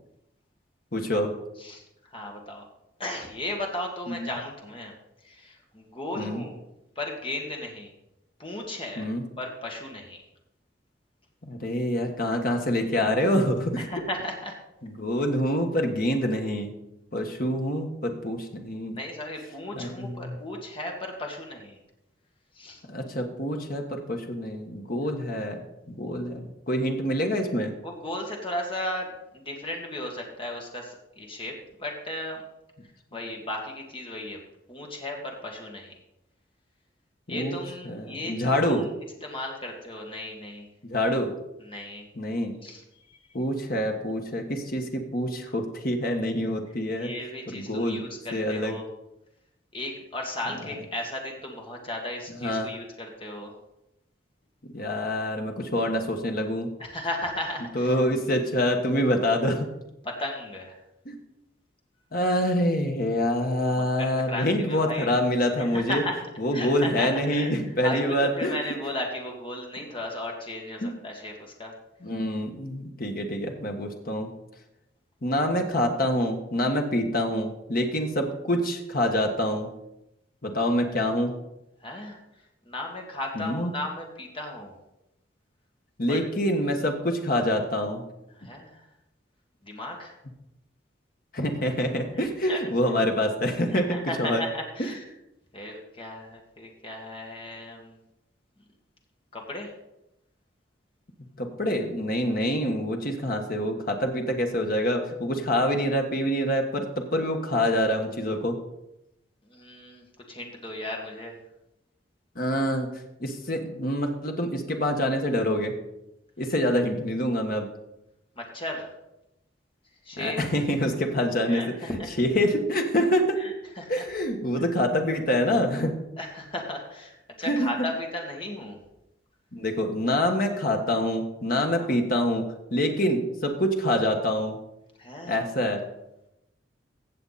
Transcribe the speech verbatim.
पूछो। हाँ बताओ। ये बताओ तो मैं हम्म। जानूं तुम्हें। गोल हूं हम्म। पर गेंद नहीं, पूंछ है हम्म। पर पशु नहीं। अरे यार, कहाँ कहाँ से लेके आ रहे हो? गोल हूं पर गेंद नहीं, पशु हूं पर पूछ नहीं। नहीं सॉरी, पूंछ हूं पर अरे, पूंछ है पर पशु नहीं। अच्छा, पूछ है पर पशु नहीं, गोल है। गोल है, कोई हिंट मिलेगा इसमें? वो गोल से थोड़ा सा डिफरेंट भी हो सकता है उसका स- ये शेप, बट वही बाकी की चीज वही है। पूंछ है पर पशु नहीं। ये तुम पूछ ये है, जो झाड़ू। तुम इस्तेमाल करते हो, नहीं नहीं। झाड़ू। नहीं। नहीं। पूछ है, पूछ है, किस चीज की पूछ होती है, नहीं होती है? ये भी और चीज तुम गोल यूज से करते हो। अलग। एक और साल के एक यार, ऐसा दिन तुम बहुत ज्यादा इस चीज को हाँ। यूज करते हो। यार, मैं कुछ और ना सोचने लगूं, तो इससे अच्छा तुम ही बता दो। पतंग। अरे मकर यार, संक्रांति हिंट में बहुत भाई। खराब मिला था मुझे। वो गोल है नहीं, पहली अभी तो बात। फिर मैंने बोला कि वो गोल नहीं, थोड़ा सा और चेंज हो सकता है शेप उसका। हम्म, ठीक है ठीक है, मैं पूछता हूँ। ना मैं खाता हूँ, ना मैं पीता हूँ, लेकिन सब कुछ खा जाता हूँ। बताओ मैं क्या हूँ? है? ना मैं खाता हूँ हम्म। ना मैं पीता हूँ, और लेकिन मैं सब कुछ खा जाता हूँ। है दिमाग। वो हमारे पास है कुछ और। फिर क्या है, फिर क्या है? कपड़े। कपड़े? नहीं नहीं, वो चीज कहाँ से, वो खाता पीता कैसे हो जाएगा? वो कुछ खा भी नहीं रहा है, पी भी नहीं रहा है, पर तब पर भी वो खा जा रहा है उन चीजों को। हम्म, कुछ हिंट दो यार मुझे। आ, इससे मतलब तुम इसके पास जाने से डरोगे। इससे ज्यादा हिंट नहीं दूंगा मैं अब। मच्छर। शेर। उसके पास जाने से शेर? वो तो खाता पीता है ना। अच्छा, खाता पीता नहीं हूँ। देखो, ना मैं खाता हूँ, ना मैं पीता हूँ, लेकिन सब कुछ खा जाता हूँ। है? ऐसा है।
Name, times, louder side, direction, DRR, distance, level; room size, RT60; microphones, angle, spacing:
voice 1, 0.9-1.3 4.1-4.2 6.2-6.4 9.0-9.2 11.4-13.8 14.8-16.7 17.1-19.0 19.8-20.3 22.9-27.7 37.3-37.6 37.8-38.9 40.8-41.3 42.2-42.5 43.3-47.1 47.5-48.0 48.3-48.8 52.4-52.7 54.7-56.7 57.7-59.7 61.0-61.2 62.1-66.0 66.4-68.6 69.8-69.9 70.8-70.9 72.0-74.3 75.2-79.7 80.4-81.3 83.3-83.7 86.0-88.0 91.3-94.4 101.4-108.6 112.3-112.9 113.2-115.7 116.4-117.7 120.2-121.6 122.2-123.4 123.9-125.9 127.4-127.7 129.5-134.6 135.3-135.8, equal, 50° left, 4 dB, 1.4 m, -26 dB
voice 2, 1.6-2.7 3.0-4.9 5.2-6.6 7.0-7.9 8.4-9.1 9.4-10.2 13.8-14.6 18.9-21.8 22.5-22.8 27.8-32.5 33.1-34.4 34.7-36.0 37.3-38.9 39.2-40.7 41.6-42.1 42.6-43.4 46.9-48.9 49.7-53.5 56.8-58.0 60.0-60.8 63.7-65.1 65.6-66.2 66.5-71.7 81.8-82.2 82.6-84.8 86.1-86.2 88.3-88.8 89.6-90.2 92.1-92.6 93.7-95.0 95.5-98.0 99.3-99.8 109.5-111.5 118.4-118.9 120.0-120.4 121.5-122.1 123.4-124.1 126.2-128.8 131.8-132.0 135.0-135.4, left 1 dB, 30° left, 1 dB, 2.0 m, -35 dB
16.0 x 7.1 x 4.2 m, 0.87 s
head